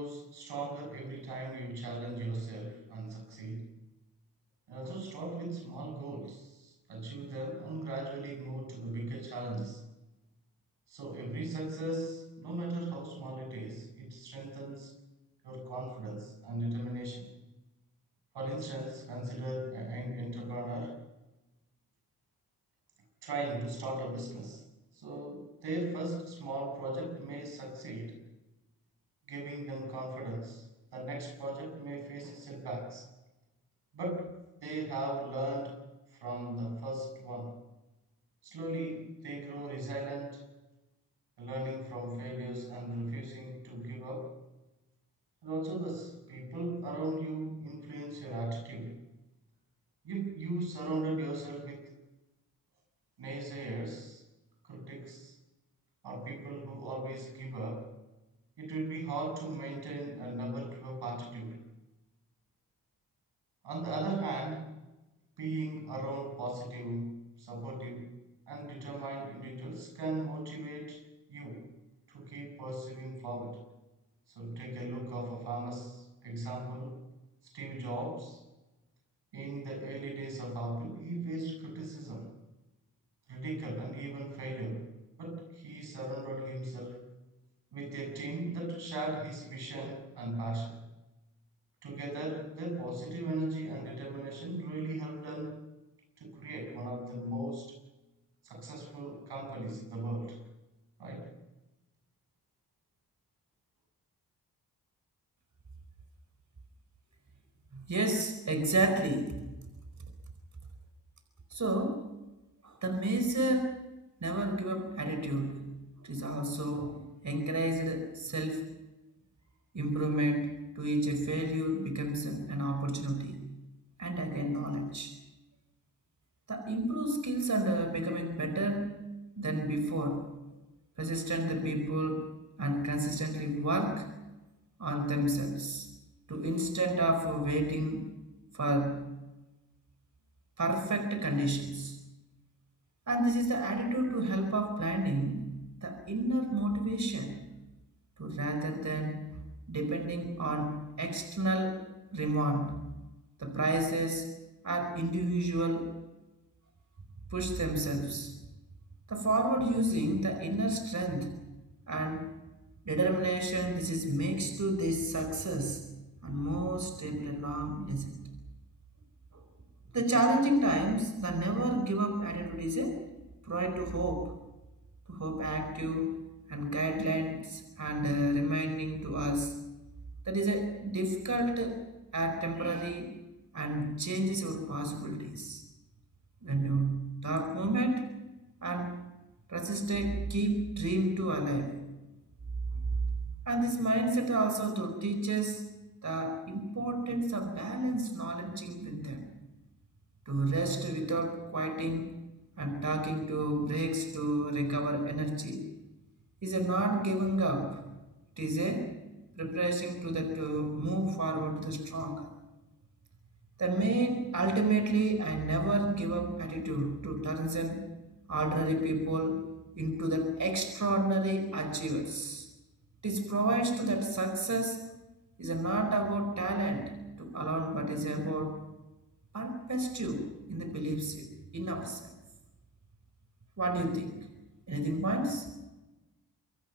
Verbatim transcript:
Stronger every time you challenge yourself and succeed. And also start with small goals, achieve them, and gradually move to the bigger challenges. So every success, no matter how small it is, it strengthens your confidence and determination. For instance, consider an entrepreneur trying to start a business. So their first small project may succeed, giving them confidence. The next project may face setbacks, but they have learned from the first one. Slowly, they grow resilient, learning from failures and refusing to give up. And also, the people around you influence your attitude. If you surrounded yourself with naysayers, critics, or people who always give up, it will be hard to maintain a never give up attitude. On the other hand, being around positive, supportive, and determined individuals can motivate you to keep pursuing forward. So, take a look of a famous example, Steve Jobs. In the early days of Apple, he faced criticism, ridicule, and even failure. But he surrounded himself with a team that shared his vision and passion. Together, their positive energy and determination really helped them to create one of the most successful companies in the world. Right? Yes, exactly. So, the major never give up attitude is also encouraged self improvement to each failure becomes an opportunity and again knowledge. The improved skills and uh, becoming better than before. Persistent people and consistently work on themselves to instead of waiting for perfect conditions. And this is the attitude to help of planning the inner motivation to rather than depending on external reward. The prices are individual push themselves. The forward using the inner strength and determination this is makes to this success and more stable and long isn't. The challenging times, the never give up attitude is a provide to hope, to hope active and guidelines and uh, reminding to us that is a difficult and temporary and changes our possibilities. When you dark moment and persistent keep dream to alive. And this mindset also to teach us the importance of balanced knowledge with them to rest without quieting and talking to breaks to recover energy is a not giving up. It is a preparation to the to move forward the stronger. The main ultimately I never give up attitude to turns an ordinary people into the extraordinary achievers. It provides to that success is not about talent to alone but is about perspective in the beliefs in ourselves. What do you think? Anything points?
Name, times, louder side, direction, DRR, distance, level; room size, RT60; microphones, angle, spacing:
voice 1, 0.0-3.7 4.7-9.8 10.9-14.9 15.4-17.3 18.3-21.0 23.2-24.6 24.9-28.2 29.3-30.7 30.9-33.1 33.9-35.8 36.1-37.6 38.4-40.4 41.4-44.3 45.4-49.0 50.0-52.0 53.2-54.2 54.6-55.4 56.0-57.9 58.6-61.6 63.6-64.8 65.4-68.1 68.5-71.0 71.3-71.7 72.1-73.6 74.3-77.0 77.5-78.4 79.3-82.3 83.3-84.9 85.2-87.0 87.7-90.8 91.8-95.6 96.2-97.8 98.4-100.4 101.0-101.3, right 2 dB, 85° right, 3 dB, 7.3 m, -38 dB
voice 2, 107.7-109.7 111.5-112.0 112.6-113.8 114.2-115.7 116.0-118.6 119.7-123.5 124.0-125.1 126.5-128.9 129.4-130.3 131.0-132.2 132.6-134.1 134.8-135.9 136.3-138.1 138.5-139.1 140.6-142.0 143.1-145.6 145.8-147.4 148.2-149.4 149.7-151.8 152.1-152.8 153.4-154.3 154.6-155.9 157.3-158.3 159.1-161.4 161.9-162.3 162.8-165.8 166.2-168.2 169.9-173.0 173.5-174.3 175.1-176.1 176.5-179.5 180.2-181.8 182.1-183.1 183.5-185.6 186.4-188.1 188.6-189.0 189.5-191.8 193.5-195.6 196.0-199.3 200.3-202.1 202.6-205.6 206.4-207.8 208.4-208.9 209.4-212.3 213.6-217.8 218.3-219.4 219.8-222.5 223.0-224.8 225.4-228.6 229.3-231.3 231.5-232.1 233.6-234.2 234.7-235.5, right 1 dB, 45° right, 7 dB, 4.7 m, -31 dB
27.0 x 23.0 x 5.9 m, 1.0 s
cardioid pair, 60°, 39 cm